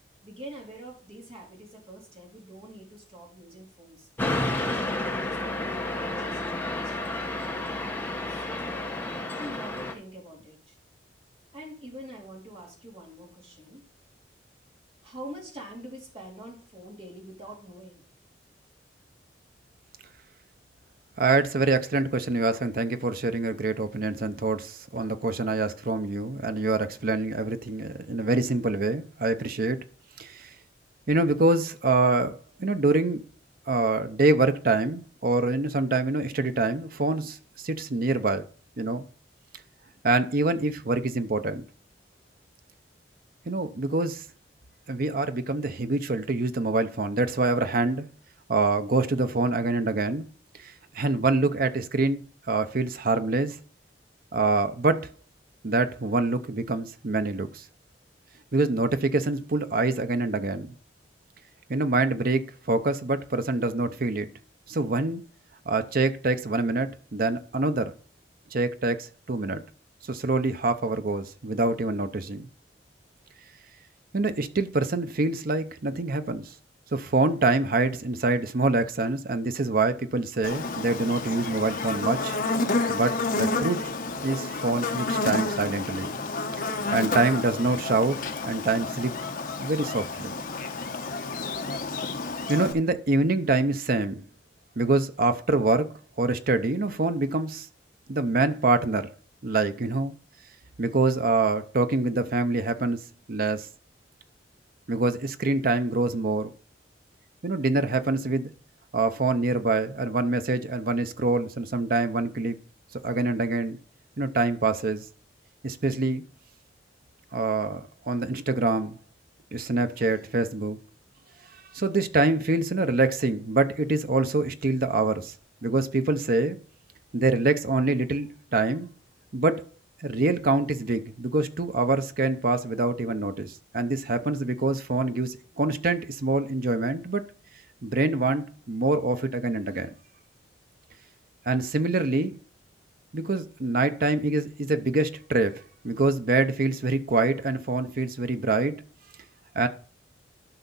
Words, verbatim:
Begin aware of this habit is the first step. You don't need to stop using phones. Think about it. And even I want to ask you one more question. How much time do we spend on phone daily without knowing? Uh, it's a very excellent question you asked, and thank you for sharing your great opinions and thoughts on the question I asked from you. And you are explaining everything uh, in a very simple way. I appreciate. You know, because uh, you know during uh, day work time or you know, sometime you know study time, phones sits nearby. You know, and even if work is important, you know, because we are become the habitual to use the mobile phone. That's why our hand uh, goes to the phone again and again, and one look at a screen uh, feels harmless, uh, but that one look becomes many looks because notifications pull eyes again and again. You know, mind break focus, but person does not feel it. So one uh, check takes one minute, then another check takes two minutes. So slowly half hour goes without even noticing. You know, still person feels like nothing happens. So phone time hides inside small actions, and this is why people say they do not use mobile phone much, but the truth is phone each time silently, and time does not shout, and time sleep very softly. You know, in the evening time is same, because after work or study, you know, phone becomes the main partner, like you know, because uh, talking with the family happens less, because screen time grows more. You know, dinner happens with uh, phone nearby, and one message and one scroll, so sometime one click, so again and again, you know, time passes, especially uh, on the Instagram, Snapchat, Facebook. So this time feels you know relaxing, but it is also still the hours, because people say they relax only little time, but real count is big, because two hours can pass without even notice, and this happens because phone gives constant small enjoyment, but brain want more of it again and again. And similarly, because night time is, is the biggest trap, because bed feels very quiet and phone feels very bright, and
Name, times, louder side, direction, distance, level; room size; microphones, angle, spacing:
voice 1, 0.2-4.1 4.4-9.0 9.4-10.8 11.5-13.8 15.0-18.0, right 1 dB, 35° right, 3.4 m, -45 dB
sound 1, 4.2-9.9, left 1 dB, 10° left, 1.2 m, -31 dB
voice 2, 21.2-29.8 30.2-30.5 31.1-33.2 33.7-37.4 37.6-38.4 38.8-39.1 40.0-41.6 43.5-44.2 44.9-48.1 48.5-50.3 50.6-53.6 54.3-55.1 55.6-57.6 58.5-60.7 61.7-62.4 62.7-64.3 64.7-65.2 65.7-67.9 68.5-69.6 70.1-72.5 74.1-76.5 76.9-82.4 82.9-83.8 84.2-86.1 86.9-88.2 88.4-89.1 89.6-90.3 92.5-94.2 94.8-95.9 96.2-97.7 98.1-99.1 99.4-100.1 100.8-103.0 103.3-103.7 104.9-106.5 107.4-108.5 108.9-112.6 113.0-113.8 114.2-115.0 115.6-116.2 117.3-119.0 119.5-120.8 121.7-125.3 125.6-126.6 127.1-128.9 129.3-129.6 130.0-137.2 137.8-139.9 141.5-142.3 143.1-148.8 149.5-149.7, right 3 dB, 55° right, 0.7 m, -25 dB
Buzz, 80.4-92.7, left 3 dB, 50° left, 1.1 m, -30 dB
12.0 x 5.7 x 4.1 m
head